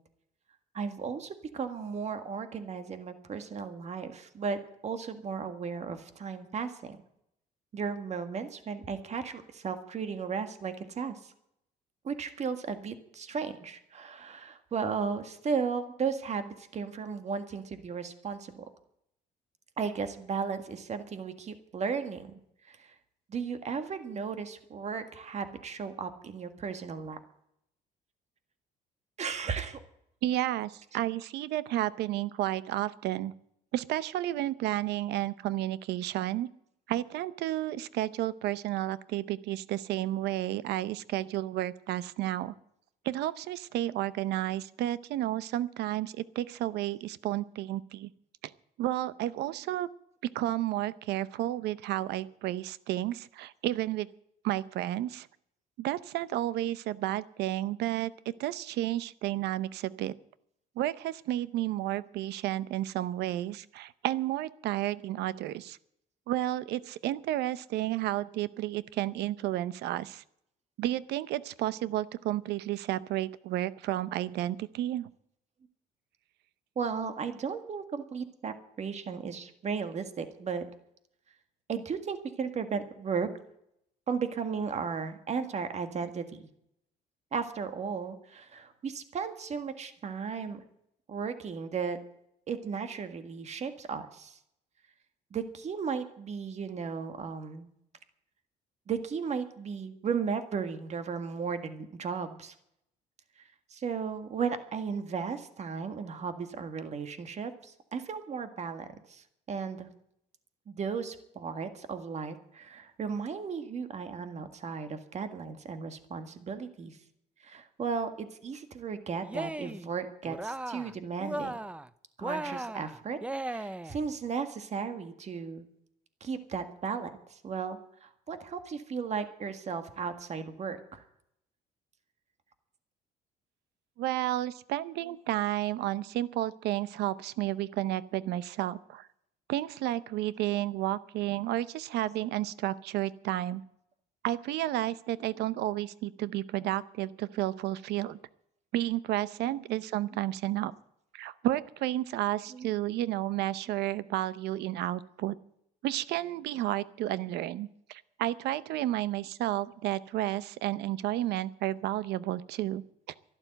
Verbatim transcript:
I've also become more organized in my personal life, but also more aware of time passing. There are moments when I catch myself treating rest like a task, which feels a bit strange. Well, still, those habits came from wanting to be responsible. I guess balance is something we keep learning. Do you ever notice work habits show up in your personal life? Yes, I see that happening quite often, especially when planning and communication. I tend to schedule personal activities the same way I schedule work tasks now. It helps me stay organized, but you know, sometimes it takes away spontaneity. Well, I've also become more careful with how I praise things, even with my friends. That's not always a bad thing, but it does change dynamics a bit. Work has made me more patient in some ways and more tired in others. Well, it's interesting how deeply it can influence us. Do you think it's possible to completely separate work from identity? Well, I don't think complete separation is realistic, but I do think we can prevent work from becoming our entire identity. After all, we spend so much time working that it naturally shapes us. The key might be, you know, um, the key might be remembering there were more than jobs. So when I invest time in hobbies or relationships, I feel more balanced. And those parts of life remind me who I am outside of deadlines and responsibilities. Well, it's easy to forget that if Yay! work gets too Hurrah! demanding, Hurrah! conscious Wow! effort Yeah! seems necessary to keep that balance. Well, what helps you feel like yourself outside work? Well, spending time on simple things helps me reconnect with myself. Things like reading, walking, or just having unstructured time. I've realized that I don't always need to be productive to feel fulfilled. Being present is sometimes enough. Work trains us to, you know, measure value in output, which can be hard to unlearn. I try to remind myself that rest and enjoyment are valuable too.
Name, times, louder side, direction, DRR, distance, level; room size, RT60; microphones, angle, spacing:
voice 1, 0.7-4.6 4.8-7.0 7.7-11.3 12.0-18.6 19.8-22.4 22.7-22.9 23.3-27.2 29.2-29.8 76.8-80.7 81.7-83.3 84.1-86.4 87.3-90.6 91.1-92.0 92.5-94.4 95.3-97.7 98.9-102.5 103.7-109.9 110.7-117.0 117.4-121.6 122.2-123.2 123.4-125.7 126.2-131.0 135.1-135.2 149.5-149.6 150.1-150.2 152.5-152.7, right 6 dB, 40° right, 8 dB, 1.8 m, -35 dB
voice 2, 30.2-33.3 33.7-36.5 36.9-42.5 43.0-48.1 48.4-48.5 48.8-49.9 50.3-54.1 54.4-55.3 55.8-58.1 58.4-60.2 60.8-65.8 66.3-70.2 70.8-75.1 134.0-139.1 139.5-143.6 144.2-148.2 148.7-150.7 151.1-155.3 155.8-162.8, right 14 dB, 80° right, 17 dB, 0.7 m, -31 dB
Cheering, 119.2-119.9 120.2-120.9 121.2-121.9 122.2-124.0, right 2 dB, 5° right, 0.5 m, -36 dB
12.5 x 12.0 x 7.9 m, 0.74 s
cardioid pair, 110°, 17 cm